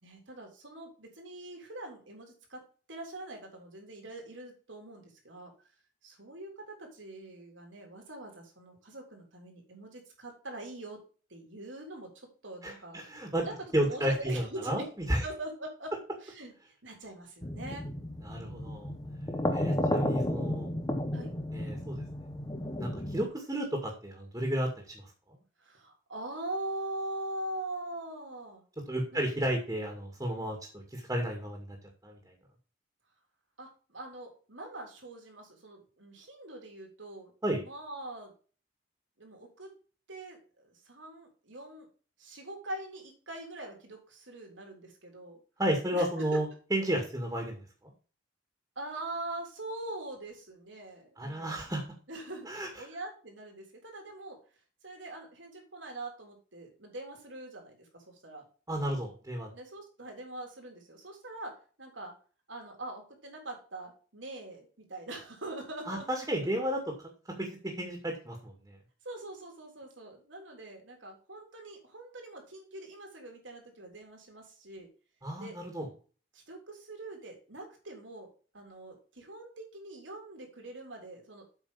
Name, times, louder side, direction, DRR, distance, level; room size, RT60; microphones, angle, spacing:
voice 1, 0.0-2.6 2.9-5.5 6.0-11.0 11.3-13.1 13.4-13.6 13.8-14.9 15.2-15.9 16.2-16.5 16.8-17.9 18.3-18.8 21.1-21.3 25.6-28.6 29.1-29.3 30.3-30.5 33.6-37.3 37.6-38.3 39.2-39.7 40.1-41.9 42.2-45.4 45.9-46.3 48.8-51.7 52.1-52.5 52.8-54.4 54.8-58.4 59.5-62.1 62.5-66.3 69.0-74.9 75.4-75.6 76.3-78.3 78.5-81.4, right 2 dB, 85° right, 1 dB, 3.6 m, -43 dB
voice 2, 12.6-13.4 13.7-14.8 15.1-15.2 18.2-18.9 19.5-20.7 21.5-22.0 22.8-25.1 28.9-31.8 32.0-32.2 37.4-37.6 45.6-46.5 46.7-47.6 51.2-51.9 52.5-52.7 58.7-59.5 65.9-66.8 67.4-68.8 75.2-75.9, right 1 dB, 20° right, 1 dB, 2.2 m, -32 dB
sound 1, 17.4-23.2, left 1 dB, 20° left, 1.1 m, -33 dB
8.2 x 5.9 x 5.0 m, 0.38 s
head